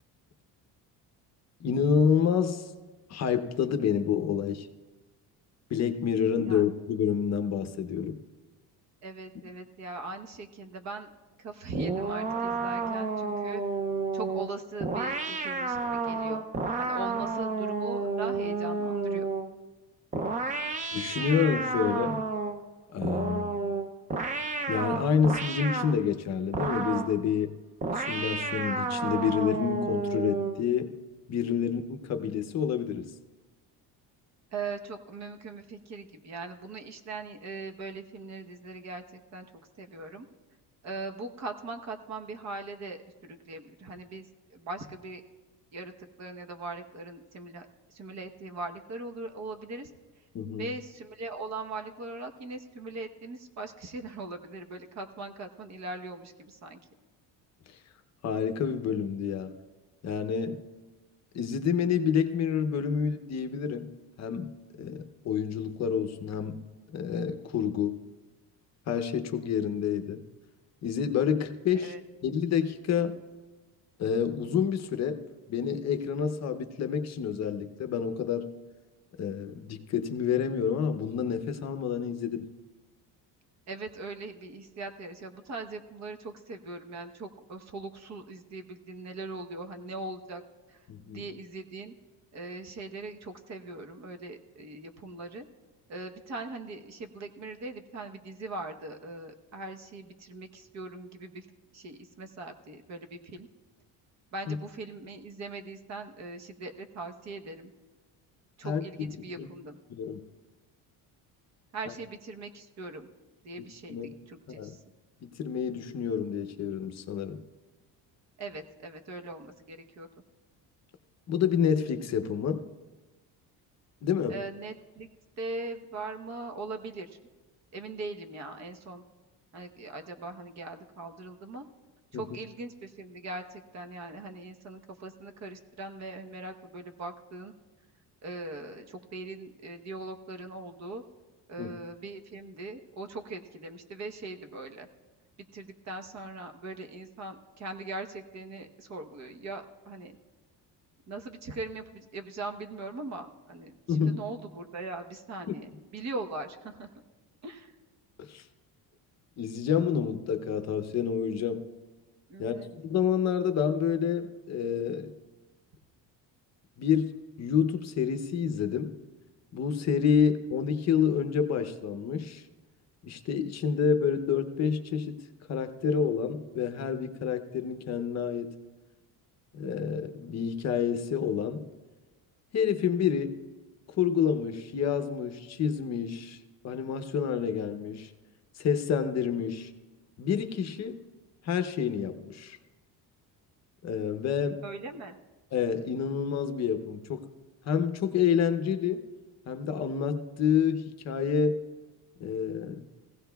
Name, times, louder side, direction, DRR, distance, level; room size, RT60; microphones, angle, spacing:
voice 1, 1.6-2.7 3.1-4.7 5.7-8.2 20.9-22.3 22.9-23.6 24.7-27.6 28.0-30.9 31.3-33.1 50.3-50.7 58.2-59.5 60.0-60.6 61.3-66.6 66.9-68.0 68.9-70.2 70.8-71.9 72.2-73.2 74.0-78.5 79.2-82.5 90.9-91.2 104.5-104.6 108.6-108.9 109.4-109.5 109.9-110.2 111.9-112.0 113.6-114.1 114.5-114.7 115.2-117.4 121.3-122.7 124.0-124.4 132.1-132.4 141.6-141.7 153.9-154.2 158.2-158.4 159.4-161.6 162.4-165.1 166.8-168.9 169.5-172.4 173.0-178.6 179.5-181.7 182.5-183.4 183.9-186.4 186.6-188.1 188.6-189.7 190.2-191.0 191.4-192.6 193.8-194.6 195.5-197.3 197.7-199.1 199.5-201.6 202.2-202.9, left 7 dB, 40° left, 8 dB, 0.7 m, -28 dB
voice 2, 9.0-11.1 11.4-13.6 14.1-16.4 16.8-19.3 31.6-31.7 34.5-39.5 39.8-40.3 40.8-45.2 45.7-49.9 50.6-56.8 71.7-72.0 83.7-90.4 90.7-91.9 92.3-95.5 95.9-101.5 101.7-103.5 104.3-107.7 108.6-109.8 111.7-113.1 113.4-114.8 118.4-120.1 124.3-125.1 125.4-127.2 127.7-129.0 129.5-131.6 132.1-137.5 138.2-141.0 141.5-144.9 145.5-150.1 151.1-156.9 157.4-157.7 162.3-162.7 194.6-195.2, right 3 dB, 45° right, 7 dB, 1.0 m, -40 dB
sound 1, 11.7-19.6 20.1-22.6 23.0-26.0 26.5-27.2 27.8-30.7, right 4 dB, 20° right, 0.5 m, -31 dB
19.5 x 16.0 x 2.3 m, 1.2 s
cardioid pair, 150°, 40 cm